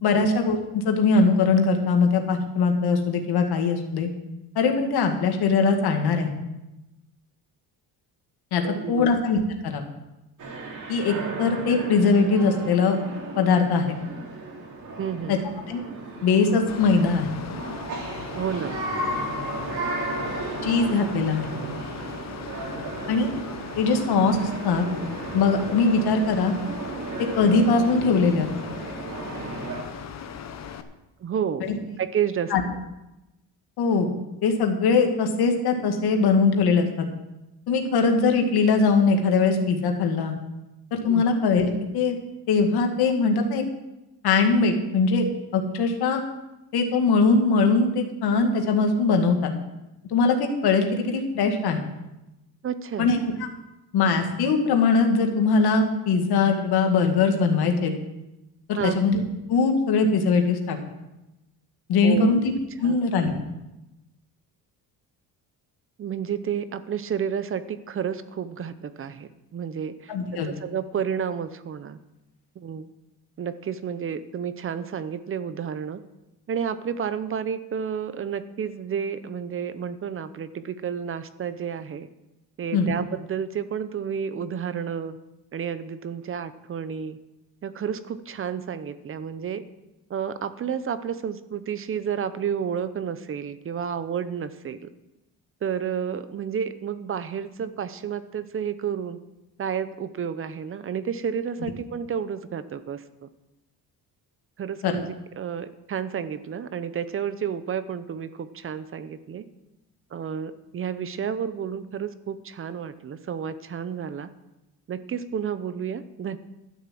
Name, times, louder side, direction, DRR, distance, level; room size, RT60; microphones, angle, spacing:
voice 1, 0.0-4.1 4.6-6.3 8.5-8.6 8.9-9.8 10.9-13.0 13.4-13.9 15.3-15.4 15.7-15.8 16.2-17.3 20.6-21.5 23.1-23.3 23.8-24.8 25.3-26.5 27.4-28.5 31.6-31.8 32.5-32.6 33.8-34.1 34.4-37.1 37.7-40.3 40.9-42.2 42.5-43.6 44.2-45.3 45.5-46.2 46.7-49.5 50.1-51.8 53.0-53.3 53.9-57.9 58.7-59.2 59.5-60.8 61.9-62.5 62.8-63.3 70.1-70.5 82.7-82.9 104.8-105.0, left 4 dB, 70° left, 4 dB, 2.0 m, -21 dB
voice 2, 8.6-9.1 15.0-15.4 18.3-18.8 31.2-31.7 32.0-32.5 41.1-41.2 52.6-53.1 58.7-59.0 62.0-62.4 62.8-63.0 66.0-72.0 72.6-72.9 73.4-76.0 76.5-82.1 82.6-85.2 85.5-87.2 87.6-89.6 90.1-94.9 95.6-99.2 99.6-103.3 104.6-109.4 110.1-114.3 114.9-116.4, right 7 dB, 35° right, 13 dB, 0.6 m, -31 dB
sound 1, 10.4-29.8, right 2 dB, 50° right, 2.6 m, -34 dB
Mechanical fan, 16.7-30.8, left 8 dB, 40° left, 0.9 m, -39 dB
12.5 x 7.3 x 7.5 m, 0.96 s
cardioid pair, 150°, 40 cm